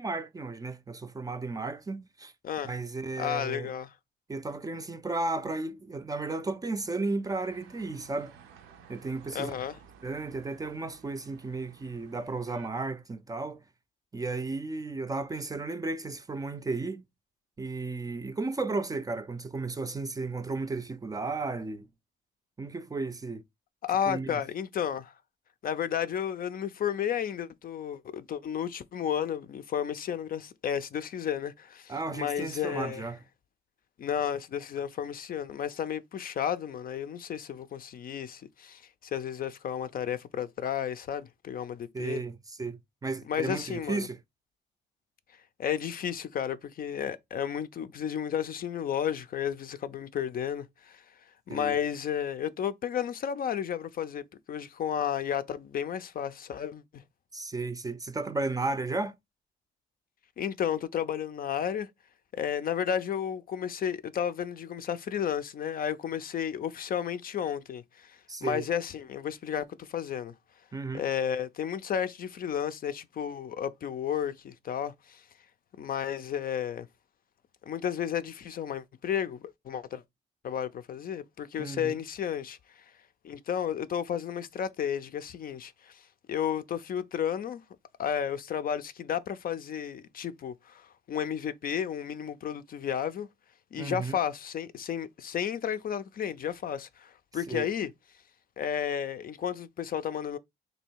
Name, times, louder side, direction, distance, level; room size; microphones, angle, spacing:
voice 1, 0.0-2.3 2.6-3.7 4.3-8.3 8.9-9.5 10.0-13.6 14.1-17.0 17.6-21.9 22.6-23.4 24.1-24.4 31.9-33.2 41.9-44.2 51.5-51.8 57.3-59.2 68.3-68.6 70.7-71.0 81.6-82.0 93.8-94.2 97.5-97.7, right 3 dB, 20° right, 0.4 m, -34 dB
voice 2, 3.2-3.9 9.3-9.8 23.8-25.1 25.6-33.1 34.0-42.2 43.3-44.1 45.6-51.0 51.5-57.0 60.4-61.9 62.3-70.3 70.9-75.2 75.8-76.9 77.6-80.0 80.4-82.6 83.2-87.6 88.0-93.3 93.7-97.9 98.6-100.4, left 8 dB, 45° left, 0.4 m, -32 dB
sound 1, 7.2-12.7, right 7 dB, 90° right, 0.6 m, -55 dB
3.0 x 2.7 x 4.4 m
cardioid pair, 90°, 20 cm